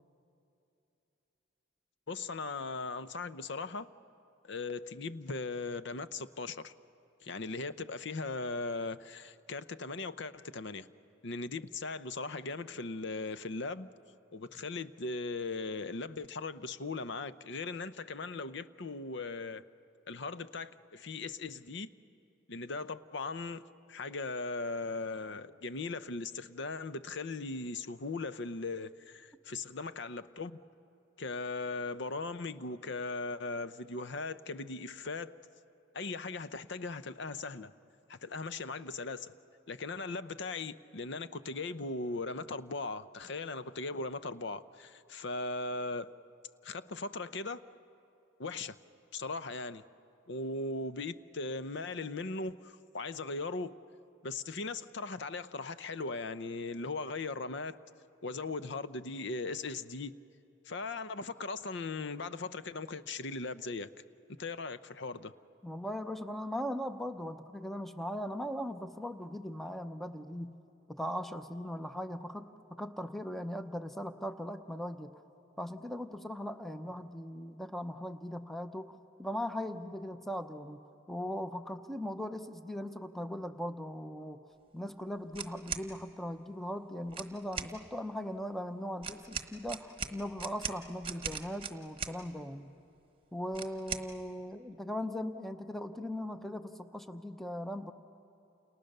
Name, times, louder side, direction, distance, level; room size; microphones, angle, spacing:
voice 1, 2.1-3.9 4.4-6.7 7.2-10.9 11.2-13.9 14.3-19.6 20.1-21.9 22.5-30.6 31.2-35.3 35.9-37.7 38.1-39.3 39.7-46.1 46.6-47.6 48.4-48.8 49.1-49.8 50.3-53.7 54.2-57.8 58.2-60.1 60.6-63.9 64.4-65.3, left 3 dB, 60° left, 0.7 m, -38 dB
voice 2, 65.6-70.6 70.9-75.2 75.6-80.8 81.1-84.4 84.7-92.7 93.3-97.9, equal, ahead, 0.8 m, -39 dB
sound 1, 85.3-85.9 87.1-87.7 89.0-92.2 93.5-94.1, right 6 dB, 25° right, 1.1 m, -39 dB
29.5 x 29.0 x 6.7 m
head